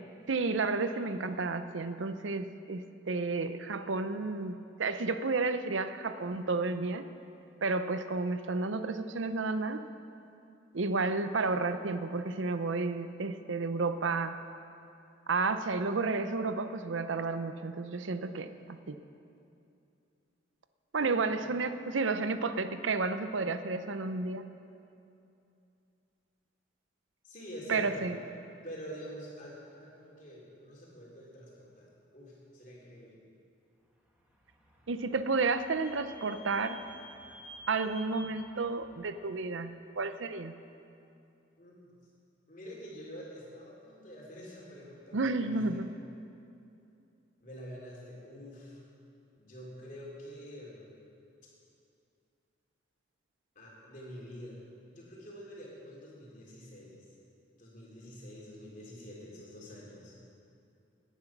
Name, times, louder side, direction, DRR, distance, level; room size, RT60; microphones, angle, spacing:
voice 1, 0.3-7.0 7.6-9.8 10.7-14.4 15.3-19.0 20.9-24.4 27.7-28.2 34.9-36.8 37.7-40.6 45.1-45.9, right 3 dB, 80° right, 10 dB, 0.7 m, -31 dB
voice 2, 21.0-21.6 27.2-28.1 28.6-31.9 32.1-33.2 41.6-41.8 42.5-45.8 47.4-48.8 49.4-50.9 53.6-54.6 54.9-57.0 57.6-60.2, equal, 40° left, -4 dB, 3.5 m, -47 dB
Vehicle / Squeak, 34.2-39.8, equal, 5° right, 1.8 m, -53 dB
18.0 x 10.0 x 6.0 m, 2.6 s
head